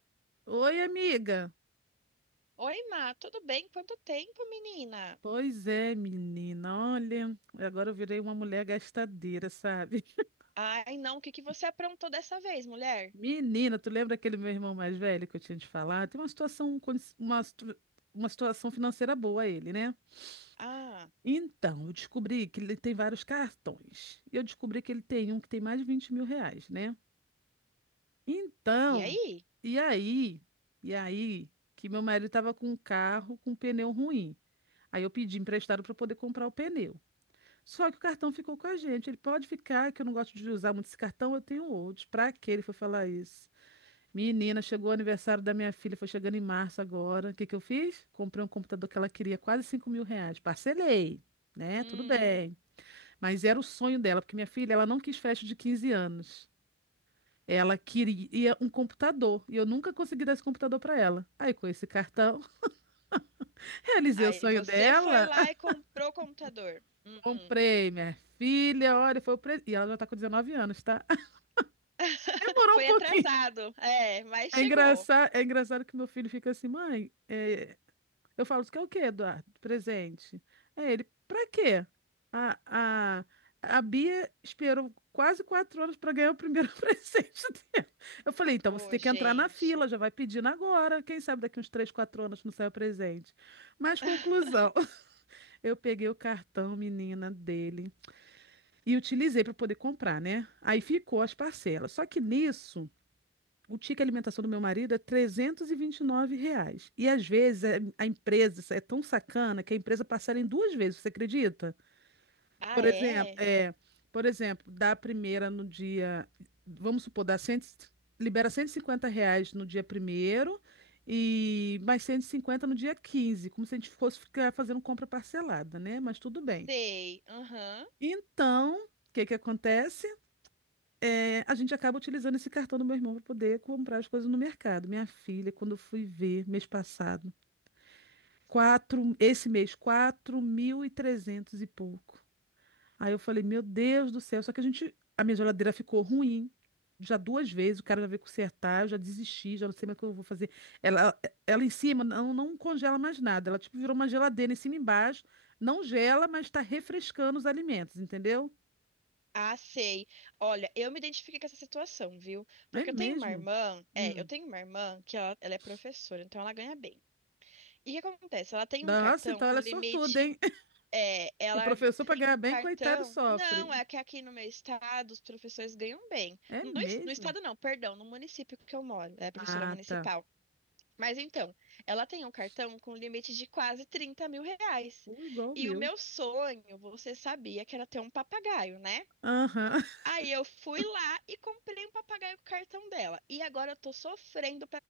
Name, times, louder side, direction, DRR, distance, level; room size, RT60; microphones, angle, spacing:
voice 1, 0.5-1.5 5.2-10.3 13.2-17.7 18.1-20.4 21.2-27.0 28.3-29.1 29.6-30.4 30.8-31.5 31.8-34.3 34.9-37.0 37.7-43.3 44.1-51.2 51.6-52.5 52.9-56.4 57.5-62.7 63.1-63.2 63.6-65.7 67.2-71.3 71.6-71.7 72.4-73.2 74.5-77.7 78.4-80.3 80.8-81.0 81.3-81.9 82.3-83.2 83.6-95.0 95.3-97.9 98.9-102.9 103.7-111.7 112.7-113.7 114.1-116.3 116.7-117.7 118.2-120.6 121.1-126.7 128.0-128.9 129.1-130.2 131.0-137.3 138.5-142.0 143.0-144.9 145.2-146.5 147.0-151.2 151.5-155.2 155.6-158.5 162.7-163.4 164.0-164.3 168.8-170.5 171.7-173.7 176.5-177.3 179.4-180.1 185.2-185.9 189.2-190.0, right 2 dB, 60° right, 2.3 m, -31 dB
voice 2, 2.6-5.2 10.6-13.1 20.6-21.1 28.9-29.4 51.7-52.3 64.2-66.8 67.1-67.5 72.0-75.0 88.6-89.7 94.0-94.5 112.6-113.3 126.7-127.9 159.3-166.9 167.4-170.3 170.9-171.8 172.1-180.2 181.0-189.0 190.0-194.8, right 3 dB, 40° right, 6.3 m, -37 dB
open air
head